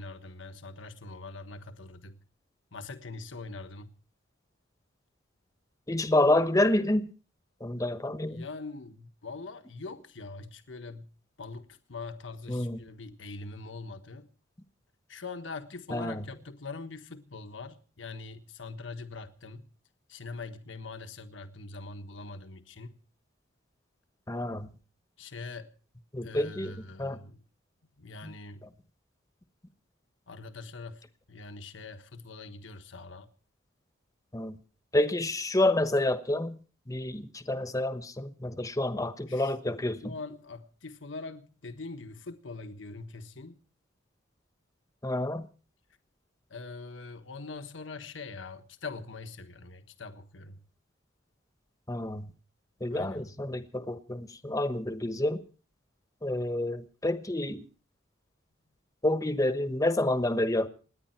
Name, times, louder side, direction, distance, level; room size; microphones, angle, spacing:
voice 1, 0.0-2.2 2.7-3.9 8.3-11.0 11.4-14.3 15.1-19.7 20.1-23.0 25.2-25.7 26.2-27.4 28.0-28.6 30.3-31.0 31.3-33.3 39.3-39.5 40.0-43.6 46.5-50.6 52.9-53.3, left 3 dB, 70° left, 1.4 m, -43 dB
voice 2, 5.9-7.1 7.6-8.4 12.5-12.8 15.9-16.2 24.3-24.7 26.1-27.2 28.2-28.3 34.3-34.5 34.9-36.6 36.9-40.1 45.0-45.5 51.9-52.3 52.8-55.4 56.2-57.6 59.0-60.7, left 1 dB, 15° left, 1.1 m, -28 dB
28.0 x 10.0 x 4.5 m
head